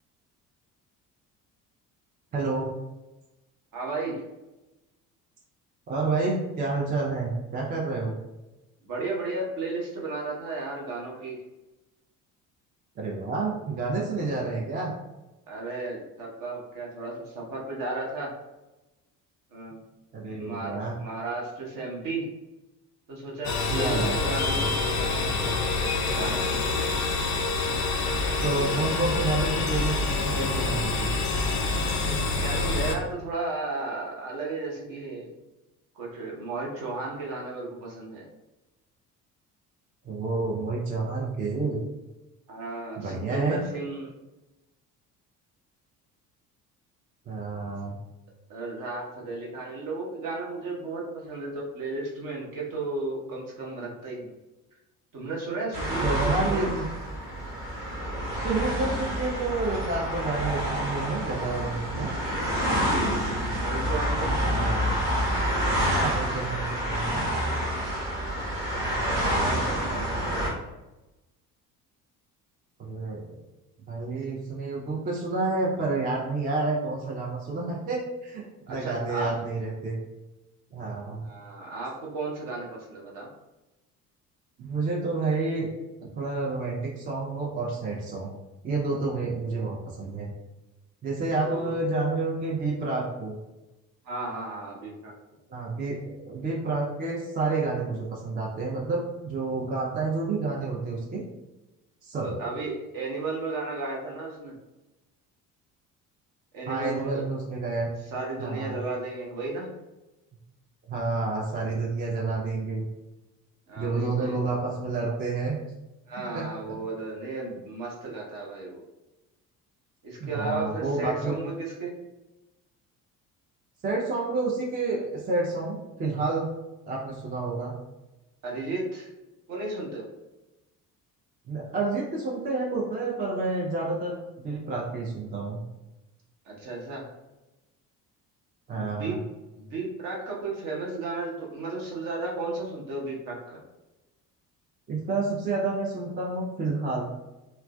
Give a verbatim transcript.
Hello. हाँ भाई। और भाई क्या हाल चाल है, क्या कर रहे हो? बढ़िया बढ़िया प्लेलिस्ट बना रहा था यार गानों की। अरे वाह, गाने सुने जा रहे हैं क्या? अरे तब अब क्या थोड़ा सा सफर पे जा रहा था। अ, अरे महार वाह, महाराष्ट्र से एमपी। तो सोचा यार क्या प्लेलिस्ट बात बना लूं। है। तो कौन कौन से गाने की प्लेलिस्ट कैसे बनाई? यार मेरा तो थोड़ा अलग है, जैसे कि कुछ मोहित चौहान के गाने मेरे को पसंद है। वो मोहित चौहान के? अ, बढ़िया है। सतेंद्र सिंह, आ, राहत फतेह अली खान, इन लोगों के गाने मुझे बहुत पसंद है, तो प्लेलिस्ट में इनके तो कम से कम रखता ही हूँ। तुमने सुना है सतेंद्र सिंह के चौहान के? गाने? सुरेंद्र सिंह के तो एक आध दो गाने सुने हैं, ज्यादा नहीं है। मोहित चौहान के? हाँ, मोहित चौहान के सुने हैं। और भाई उसने यूट्यूब पे सुना है पर याद नहीं आ रहा है कौन सा गाना सुना है। ना अच्छा गाने आ, याद नहीं रहते। हाँ। आ, आपको कौन से गाने पसंद है बताओ। मुझे तो भाई थोड़ा रोमांटिक सॉन्ग हो और सैड सॉन्ग, ये दो तो मुझे मुझे बहुत पसंद है। जैसे आप तो जान रहे होंगे बी प्राक को। हाँ हाँ हाँ, अभी तक को। हाँ, बी बी प्राक के सारे गाने मुझे पसंद आते हैं, मतलब जो गाता है, जो भी गाने होते हैं उसके तो सब। अभी एनिमल में गाना गाया था ना उसने। हाँ, एनिमल में एनिमल में उसने गाया। सारी दुनिया हाँ जला देंगे, वही ना। हाँ, सारी दुनिया जला देंगे। हाँ जब वही दोनों वही। लोग आपस में लड़ते हैं। हाँ हाँ, वो वाला नहीं, मस्त गाता है भाई वो। इसके अलावा हाँ, फिर वो सैड काफी। सॉन्ग में किसके? सैड सॉन्ग में उसी के सैड सॉन्ग फिलहाल आपने सुना होगा। अरिजीत को नहीं सुनते हो? अरिजीत के सुनते हैं लोग हैं, पर मैं ज्यादातर दिलीप राग के ही सुनता हूँ। अच्छा ऐसा। बी हाँ। बी प्राक का कोई फेमस गाना जो तुम मतलब सबसे ज्यादा कौन सा सुनते हो बी प्राक का? इसका सबसे ज्यादा मैं सुनता हूँ फिलहाल।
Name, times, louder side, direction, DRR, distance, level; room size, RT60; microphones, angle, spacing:
voice 1, 2.3-2.7 5.9-8.1 13.0-14.9 20.1-21.0 23.7-24.2 28.4-31.1 40.1-41.8 43.0-43.6 47.3-48.0 56.0-56.9 58.3-62.1 64.5-64.9 65.9-67.2 69.5-70.2 72.8-73.2 73.9-80.0 80.7-81.2 84.6-85.7 86.0-88.3 88.6-90.3 91.0-93.4 95.5-96.0 96.3-101.2 102.0-102.3 106.7-107.9 108.4-108.8 110.9-112.8 113.8-115.6 116.3-116.8 120.2-121.3 123.8-126.5 126.9-127.8 131.5-135.6 138.7-139.2 144.9-147.1, right 3 dB, 20° right, -3 dB, 0.4 m, -29 dB
voice 2, 3.7-4.2 8.8-11.4 14.1-14.3 15.5-18.3 19.5-19.8 20.3-22.3 23.1-25.6 26.0-27.0 32.4-35.3 35.9-38.2 42.5-44.1 48.5-54.3 55.1-56.8 63.4-64.3 68.7-69.0 69.4-70.5 78.7-79.4 81.2-83.3 91.4-91.8 94.0-95.1 102.2-104.5 106.5-107.3 108.1-109.7 113.7-114.6 116.0-118.8 120.0-122.0 128.4-129.1 129.5-130.1 136.4-137.0 138.7-139.2 139.6-143.6, right 3 dB, 45° right, -2 dB, 0.9 m, -34 dB
sound 1, 23.4-33.0, left 3 dB, 40° left, 0.5 m, -27 dB
sound 2, 55.7-70.5, equal, 60° right, 1.2 m, -28 dB
3.2 x 2.0 x 2.2 m, 1.0 s
figure-of-eight pair, 55°, 47 cm